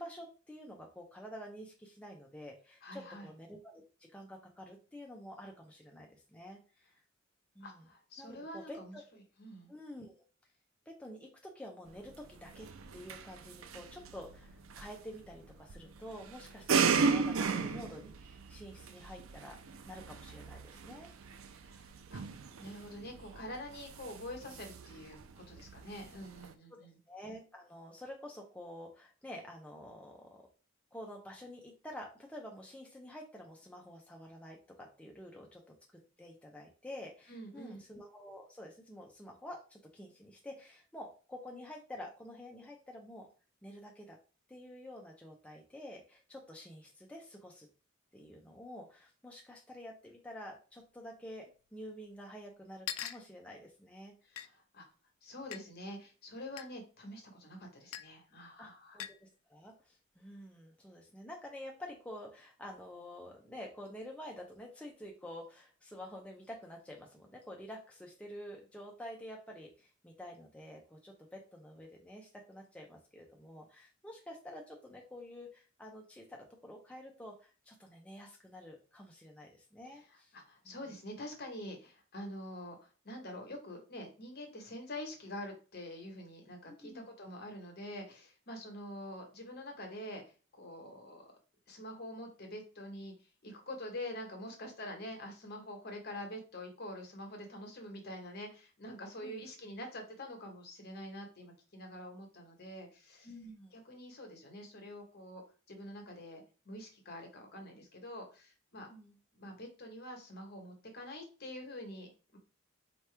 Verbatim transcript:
場所っていうのがこう体が認識しないので、ちょっとこうはいはい。寝るまで時間がかかるっていうのもあるかもしれないですね。うあ、ん。なそれはなんのでこうベッか面白い。うん。ドうん。ベッドに行く時はもう寝る時だけっていう感じにこうちょっと変えてみたりとかすると、もしかしたらこう体がそのモードに寝室に入ったらなるかもしれないですね。あ、なるほどね。こう体にこう覚えさせるっていうことですかね。うんうんうんそうですうん。ね。あの、それこそこう、ね、あの、この場所に行ったら、例えばもう寝室に入ったらもうスマホは触らないとかっていうルールをちょっと作っていただいて、うん、うんうん。スマホそうですね、もうスマホはちょっと禁止にして、もうここに入ったら、この部屋に入ったらもう寝るだけだっていうような状態で、ちょっと寝室で過ごすっていうのを、もしかしたらやってみたら、ちょっとだけ入眠が早くなるかもしれないですね。あ、そうですね。それはね、試したことなかったですね。ああ、あ本当ですか？うん、そうですね。なんかね、やっぱりこう、あの、ね、こう寝る前だとね、ついついこうスマホで見たくなっちゃいますもんね。こうリラックスしてる状態でやっぱり見たいので、こうちょっとベッドの上でね、したくなっちゃいますけれども、もしかしたらちょっとね、こういうあの小さなところを変えると、ちょっとね、寝やすくなるかもしれないですね。あ、うん。そうですね。確かに、あの、なんだろう、よくね、人間って潜在意識があるっていう風になんか聞いたこともあるので、ま、その、自分の中で、こう、スマホを持ってベッドに行くことで、なんかもしかしたらね、あ、スマホこれからベッドイコールスマホで楽しむみたいなね、なんかそういう意識になっちゃってたのかもしれないなって今聞きながら思ったので、うん。逆にそうですよね、それをこう、自分の中で無意識かあれかわかんないですけど、まあうん。まあ、ベッドにはスマホを持ってかないっていう風に、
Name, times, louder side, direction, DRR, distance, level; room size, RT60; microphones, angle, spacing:
voice 1, 0.0-6.9 7.5-7.8 8.2-9.0 9.7-10.2 10.9-19.6 19.9-21.1 27.1-30.5 30.9-35.6 36.2-43.3 43.6-44.2 44.5-47.7 48.1-54.1 58.6-80.3 80.6-80.8 86.8-87.1 99.2-99.4 103.2-103.8 108.9-109.2, left 1 dB, 5° left, -1 dB, 0.6 m, -49 dB
voice 2, 2.8-3.3 7.6-9.0 9.4-9.7 21.5-22.2 22.6-27.0 37.3-37.8 54.3-54.8 55.2-59.0 79.9-91.3 91.7-93.1 93.4-103.3 103.7-105.4 105.7-108.9 109.3-112.4, left 1 dB, 50° left, 3 dB, 1.4 m, -46 dB
sound 1, 11.9-26.5, right 5 dB, 85° right, 0.5 m, -37 dB
sound 2, 50.8-50.9 51.1-51.2 52.1-52.2 52.9-53.2 54.3-54.5 55.5-55.6 56.6-56.7 57.9-58.1 59.0-59.2, left 11 dB, 75° left, 0.4 m, -41 dB
4.6 x 3.0 x 3.3 m, 0.35 s
head